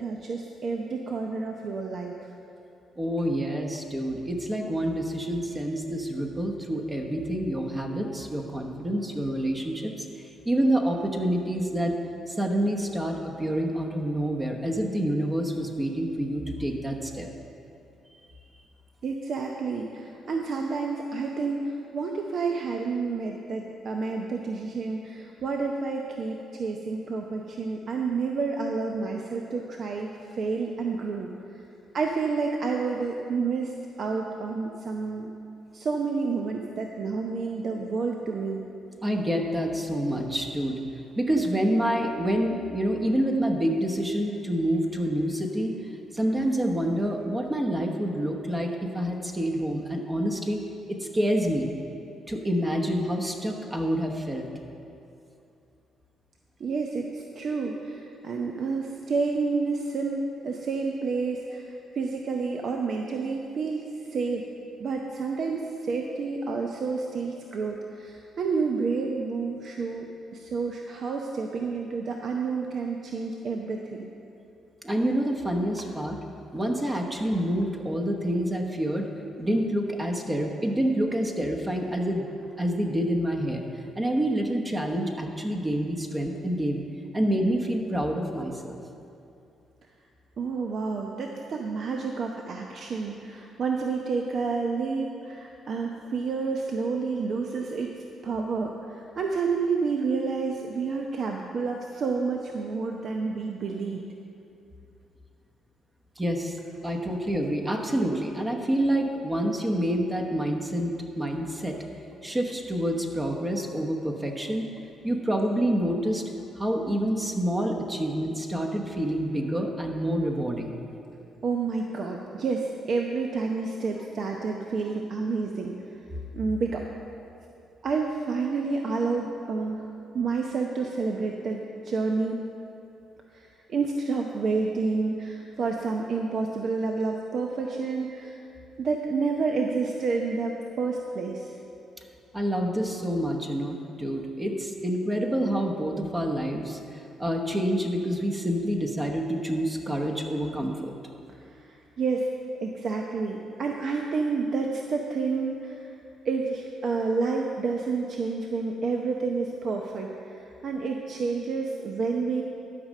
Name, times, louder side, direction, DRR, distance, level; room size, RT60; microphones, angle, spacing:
voice 1, 0.0-2.1 19.0-31.3 31.9-33.7 34.0-35.3 35.7-38.6 56.6-64.4 64.8-74.1 90.4-97.9 98.2-104.0 121.4-125.7 126.3-126.9 127.8-129.8 130.1-132.4 133.3-138.4 138.8-141.5 151.7-152.3 152.6-155.9 156.2-162.4, right 4 dB, 55° right, 1 dB, 0.7 m, -29 dB
voice 2, 3.0-12.0 12.3-17.3 39.0-40.8 41.2-45.7 46.1-50.6 50.9-51.7 52.3-54.5 74.8-76.2 76.5-79.1 79.4-86.8 87.1-88.8 106.2-106.6 106.8-111.8 112.2-114.7 115.0-116.2 116.6-120.7 142.3-150.9, equal, 20° right, 2 dB, 1.1 m, -27 dB
12.5 x 5.1 x 7.5 m, 2.7 s
cardioid pair, 90°, 0 cm